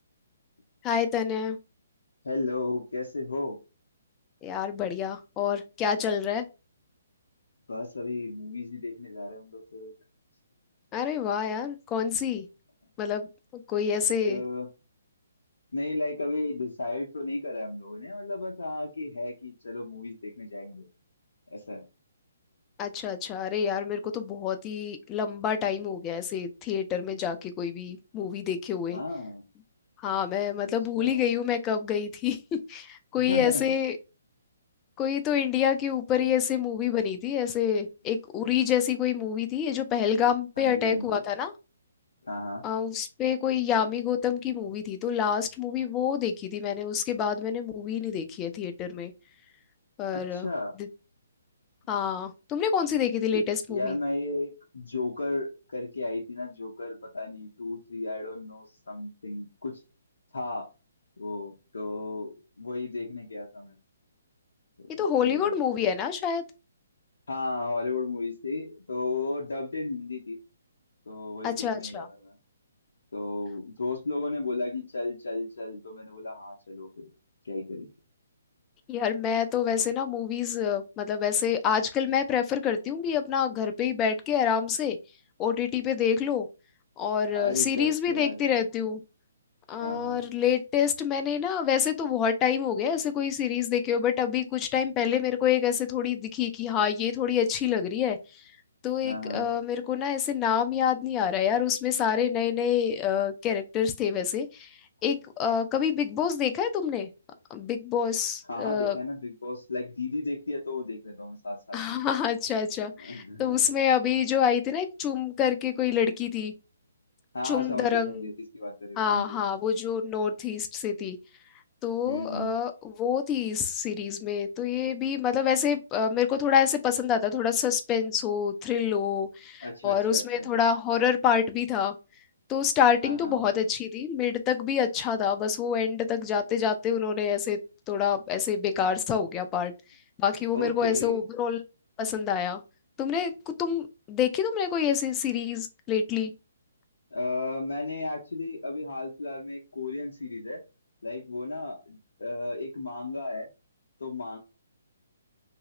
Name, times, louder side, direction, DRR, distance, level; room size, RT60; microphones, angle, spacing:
voice 1, 0.8-1.6 4.4-6.4 10.9-12.5 13.0-14.4 22.8-29.0 30.0-32.4 32.7-34.0 35.0-41.5 42.6-49.1 50.0-50.5 50.8-50.9 51.9-54.0 65.0-66.4 71.4-72.1 78.9-85.0 85.4-86.5 87.0-89.0 89.7-98.2 98.8-104.7 105.0-107.1 107.5-109.0 111.7-116.5 117.4-118.2 119.0-121.2 121.8-131.9 132.5-137.6 137.9-139.7 140.2-141.6 142.0-142.6 143.0-146.3, left 8 dB, 20° left, 7 dB, 0.4 m, -27 dB
voice 2, 2.2-3.6 7.7-9.9 13.8-13.9 14.2-14.7 15.7-20.9 21.5-21.8 28.9-29.4 30.9-31.2 33.1-33.6 40.6-41.2 42.2-42.6 50.1-50.8 53.3-53.4 53.7-59.8 60.3-60.7 61.2-63.8 64.8-65.5 67.3-70.4 71.1-72.4 73.1-77.1 77.4-77.9 87.3-88.6 89.8-90.4 99.0-99.5 108.5-112.0 113.0-113.6 117.3-119.5 122.1-122.5 129.6-130.5 133.0-133.4 140.5-141.3 147.1-150.6 151.0-153.5 154.0-154.4, left 2 dB, 60° left, -1 dB, 0.6 m, -34 dB
2.7 x 2.4 x 3.0 m, 0.30 s
figure-of-eight pair, 130°, 0 cm